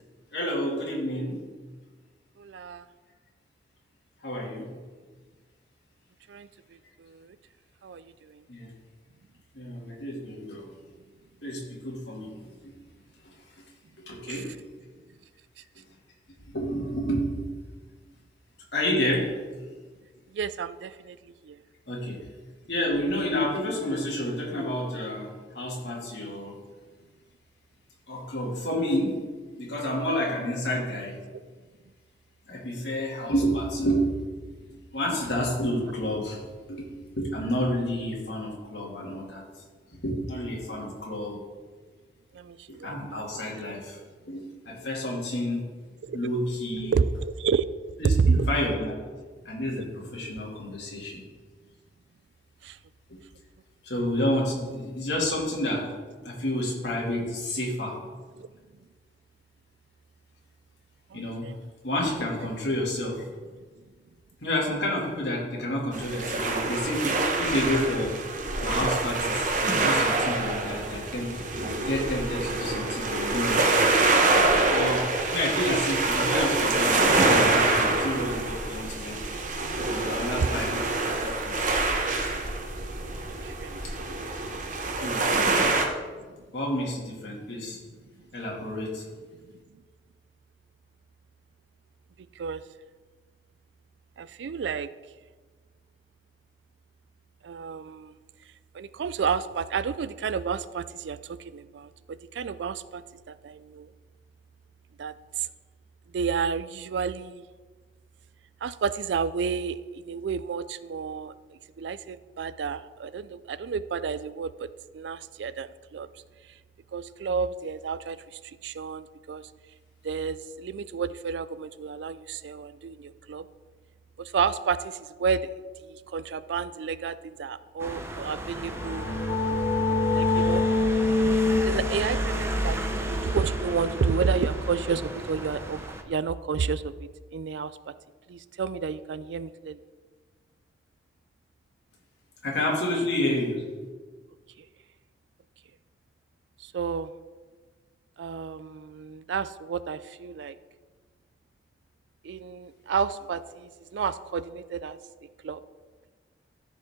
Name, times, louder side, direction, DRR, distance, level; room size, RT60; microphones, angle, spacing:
voice 1, 0.3-1.4 4.2-4.7 8.5-8.7 9.5-10.6 11.4-12.3 12.6-12.7 13.2-13.3 14.1-14.5 16.5-17.5 18.7-19.3 21.9-22.2 22.7-26.6 28.1-29.1 29.6-31.2 32.5-34.1 34.9-36.4 36.7-39.4 39.9-41.4 42.8-44.0 44.3-45.6 46.1-46.9 48.0-48.9 49.4-51.2 53.1-53.2 53.8-55.8 56.2-58.0 61.1-61.5 61.8-63.2 64.4-68.2 68.6-73.9 74.7-79.2 79.9-81.7 83.8-83.9 85.0-85.8 86.5-87.8 88.3-89.0 142.4-143.6, left 1 dB, 70° left, -3 dB, 2.6 m, -30 dB
voice 2, 2.4-2.8 6.3-6.5 7.0-7.4 7.8-8.4 14.3-14.4 20.3-21.6 42.3-43.4 46.0-46.2 46.9-47.7 48.2-48.5 52.6-52.8 58.4-58.5 61.1-61.6 80.4-80.6 83.4-83.8 92.4-92.6 94.2-94.9 97.4-98.1 98.7-103.9 105.0-105.5 106.1-107.5 108.6-111.3 111.8-114.7 114.9-116.1 116.9-119.4 120.0-123.5 124.2-125.5 125.8-129.1 130.1-130.7 131.6-135.8 136.1-137.9 138.3-139.8 144.6-144.7 146.6-147.1 148.2-150.6 152.2-155.0 155.4-155.6, right 6 dB, 75° right, 15 dB, 0.4 m, -30 dB
sound 1, 65.9-85.9, right 2 dB, 45° right, 1.1 m, -25 dB
sound 2, 127.8-136.0, right 1 dB, 15° right, 0.6 m, -33 dB
sound 3, 128.6-134.1, left 3 dB, 35° left, 1.0 m, -26 dB
13.5 x 5.2 x 3.7 m, 1.4 s
head